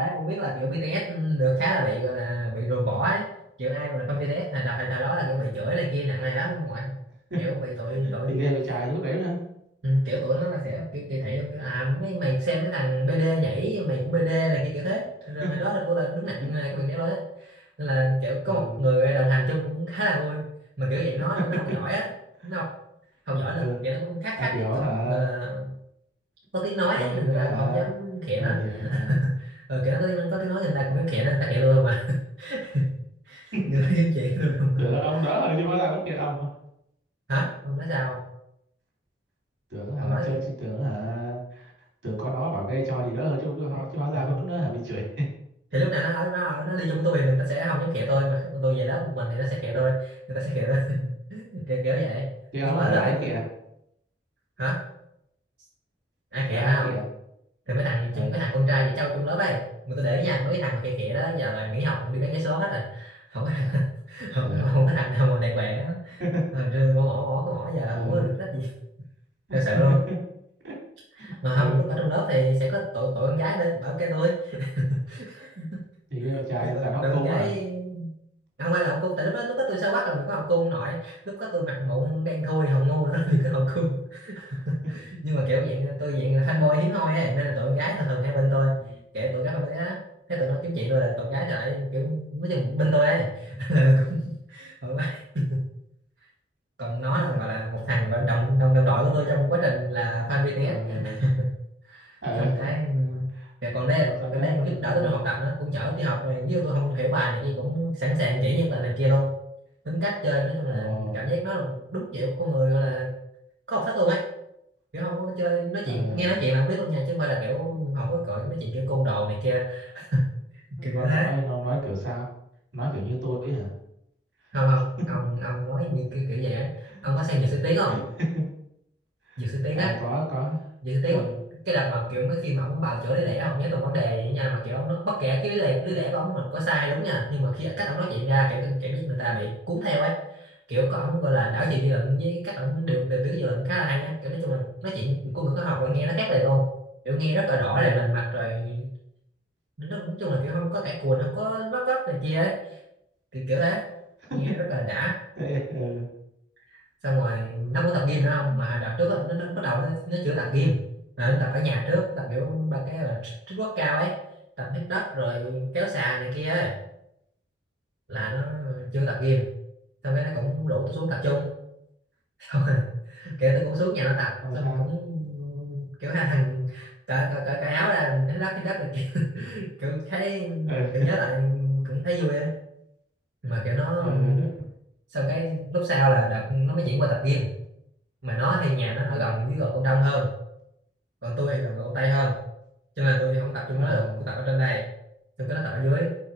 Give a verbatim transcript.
Đấy, cũng biết là kiểu bê tê ét được khá là bị gọi là bị ruồng bỏ ấy, kiểu ai mà là fan bê tê ét này thời thời đó là kiểu bị chửi này kia nặng này lắm không ngoại, kiểu bị tụi tụi Thì ghê vậy trời lúc đấy nữa. ừ, kiểu tụi nó là sẽ kiểu kỳ thị à mấy mày xem cái thằng bê đê nhảy mày cũng bê đê này kia kiểu thế, nên hồi đó là cũng là đứng nặng này còn cái đó đấy, nên là kiểu có một người đồng hành chung cũng khá là vui, mà kiểu vậy nó nó không giỏi á, đúng không, không giỏi được vậy nó cũng khác khác Học giỏi có, hả? uh, có tiếng nói á, Giỏi nên người ta không hả? dám khịa nó. À, vậy hả? Ừ, kiểu nó có, tiếng- có tiếng nói người ta cũng dám khịa nó, người ta khịa luôn mà người ta kiếm chuyện luôn. Tưởng ông đỡ rồi chứ hóa ra vẫn kia ông. Hả không nói sao Tưởng không hả nói chứ, chứ tưởng hả, tưởng có nó bảo gây cho thì đỡ hơn chứ chứ hóa ra vẫn nữa hả bị chửi. thì lúc nào nó nó nó đi chung với tôi thì người ta sẽ không dám khịa tôi, mà tôi về lớp một mình thì nó sẽ khịa tôi, người ta sẽ khịa tôi kiểu kiểu vậy. Cái Nhưng ông mà ở hả ai lại kìa? hả ai khịa Là ai không, kìa? thì mấy thằng chung Ừ. mấy thằng con trai với châu chung lớp ấy, mà tôi để ý nha mấy thằng mà khịa khịa đó giờ là nghỉ học đi bán vé số hết rồi, không có không, Ừ. không có thằng nào mà đẹp bè đó, hình như mỏ mỏ mỏ mỏ giờ không có Ừ. được thích gì thật sự luôn. Mà không Ừ. lúc ở trong lớp thì sẽ có tụi tụi con gái lên bảo kêu tôi, Thì ghê vậy trời, là nó tụi con cung hả? gái không phải là học cung, tại lúc đó lúc đó tôi sao bắt rồi có học cung nội, lúc đó tôi mặt mụn đen thui hồng ngu nữa thì có học cung, nhưng mà kiểu dạng tôi dạng là fanboy hiếm hoi ấy, nên là tụi con gái thường thường hay bên tôi, kiểu tụi gái không biết á, thế tụi nó kiếm chuyện tôi là tụi con gái lại kiểu nói chung bên tôi ấy cũng ừ. Còn nó là gọi là một thằng đồng đồng đồng, đồng đội của tôi trong quá trình là fan bê tê ét, Ờ. Ờ. xong cái cái còn đây Xong cái đây cũng cái. giúp đỡ tôi trong học tập nữa, cũng chở đi học rồi, ví dụ tôi không hiểu bài này kia cũng sẵn sàng chỉ như là này kia luôn, tính cách chơi nói chung Ồ. là cảm giác nó là đúng kiểu con người gọi là có học thức luôn ấy, kiểu không có chơi nói Ờ. chuyện nghe nói chuyện là không biết luôn nha, chứ không phải là kiểu không có gọi nói chuyện kiểu côn đồ này kia kiểu kiểu Nó thế. nói nó nói kiểu sao? Nói kiểu như tôi ấy hả? Không không ông ông nói như kiểu, kiểu vậy á, ông có xem Dược Sĩ Tiến không, Dược Sĩ Tiến á, À có có. Dược Sĩ Tiến Ừ. cái đợt mà kiểu cái khi mà ông bào chữa lý lẽ ông nhớ toàn vấn đề vậy nha, mà kiểu ông nói bất kể cái lý lẽ lý lẽ của ông mà có sai hay đúng nha, nhưng mà khi cách ông nói chuyện ra kiểu kiểu như người ta bị cuốn theo ấy, kiểu có ông gọi là đảo chiều dư luận với cách ông điều điều tiết dư luận khá là hay á, kiểu nói chung là nói chuyện của người có học là nghe nó khác liền luôn, kiểu nghe rất là rõ ràng Ừ. rành mạch rồi, nó nói chung là kiểu không có cãi cùn không có vấp vấp này kia ấy, kiểu, kiểu thế, nghe rất là đã. Thế, ừ. Xong rồi nó có tập gym nữa không, mà đợt trước á, nó, nó bắt đầu nó, nó chưa tập gym, rồi nó tập ở nhà trước, tập kiểu ba cái là trước quốc cao ấy, tập hít đất rồi kéo xà này kia ấy, là nó chưa tập gym, xong cái nó cũng rủ tôi xuống tập chung, xong rồi kiểu tôi cũng xuống nhà nó tập, Rồi xong sao? cũng kiểu hai thằng cởi cởi cởi cởi áo ra hít đất hít đất này kia kiểu thấy kiểu Ừ. nhớ lại cũng thấy vui ấy, mà kiểu nó Ừ. xong cái lúc sau là đợt nó mới chuyển qua tập gym, mà nó thì nhà nó ở gần với gò Công Đông hơn, còn tôi thì gần gò Công Tây hơn, cho nên là tôi không tập trung nó được, tôi À. tập ở trên đây, xong cái nó tập ở dưới,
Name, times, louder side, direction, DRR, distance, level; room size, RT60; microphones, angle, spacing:
voice 1, 0.0-3.2 3.6-7.0 7.4-8.4 9.8-20.4 20.8-22.0 22.4-22.6 23.3-25.7 26.5-32.9 33.3-34.8 37.3-38.2 40.0-40.4 44.1-44.4 45.7-52.3 52.6-53.4 54.6-54.8 56.3-56.9 57.7-59.6 59.9-66.2 66.5-68.7 69.5-70.0 71.2-75.8 76.6-78.1 78.6-88.8 89.1-90.0 90.3-95.6 96.8-101.5 101.9-102.1 102.4-103.3 103.6-109.3 109.8-113.1 113.7-114.2 114.9-120.3 120.7-121.3 124.5-126.7 127.0-128.0 129.4-129.9 130.8-131.2 131.7-146.6 147.0-148.9 149.8-152.5 153.3-153.8 154.3-155.2 156.7-160.8 161.2-164.1 164.6-166.7 168.1-169.5 170.0-171.5 172.4-172.8 173.1-182.5 183.4-184.4 185.1-187.5 188.2-190.3 191.2-192.4 193.0-194.9 195.4-196.1, right 1 dB, 70° right, -4 dB, 1.2 m, -26 dB
voice 2, 8.0-9.4 15.4-15.5 18.4-18.8 21.2-21.4 23.5-23.9 24.5-25.3 26.9-27.9 28.4-29.2 33.5-33.6 34.4-34.5 34.8-36.5 37.4-37.5 39.7-41.7 42.0-45.3 49.6-49.8 52.5-53.4 56.5-57.0 58.1-58.3 64.4-64.6 66.2-66.4 67.9-68.2 69.5-70.1 70.6-70.7 71.2-71.8 76.1-77.5 100.6-101.2 102.2-102.7 103.3-103.5 104.0-105.2 110.7-111.2 115.9-116.3 120.8-122.3 122.7-123.7 126.9-127.1 127.8-128.0 128.3-128.5 129.3-130.6 131.1-131.4 146.0-146.1 147.7-148.1 154.3-154.4 155.4-156.1 174.4-174.8 180.7-180.9 184.0-184.5 186.1-186.3 189.0-189.3 193.7-194.2, right 1 dB, 85° right, -2 dB, 2.9 m, -29 dB
5.6 x 4.5 x 5.2 m, 0.77 s
head